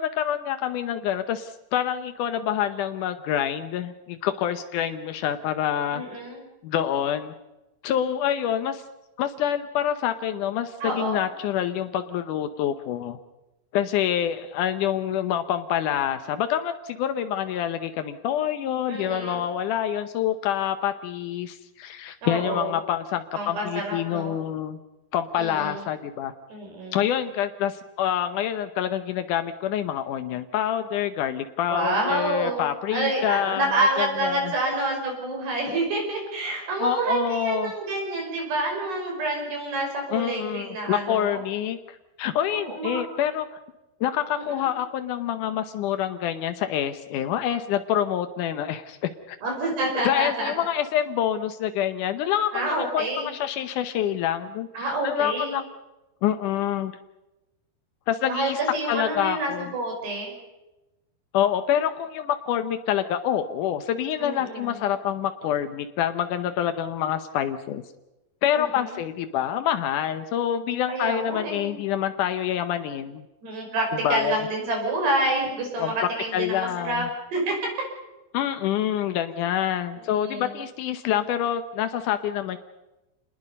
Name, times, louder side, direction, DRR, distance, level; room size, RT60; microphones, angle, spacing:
voice 1, 0.0-6.0 6.6-7.3 7.8-8.8 9.2-13.2 13.7-24.8 25.1-26.3 26.9-33.6 34.0-34.5 36.8-37.7 40.1-41.8 42.2-43.5 44.0-49.4 50.0-55.6 56.2-56.9 58.1-58.6 58.9-59.7 61.3-67.8 68.4-73.2 74.0-74.5 75.8-75.9 76.3-77.1 78.3-82.6, left 10 dB, 90° left, 9 dB, 1.8 m, -26 dB
voice 2, 5.9-6.4 10.8-11.2 18.9-19.4 22.2-22.7 23.4-24.3 25.4-25.8 26.5-27.0 31.7-32.6 32.9-41.4 42.5-43.0 44.4-44.7 49.4-50.5 52.5-53.3 54.7-55.6 58.2-60.3 64.2-64.8 68.5-69.0 70.9-71.7 73.4-77.0 77.3-77.6 80.0-80.5, right 2 dB, 70° right, 1 dB, 7.9 m, -28 dB
28.0 x 20.0 x 5.4 m, 1.0 s
omnidirectional pair, 4.9 m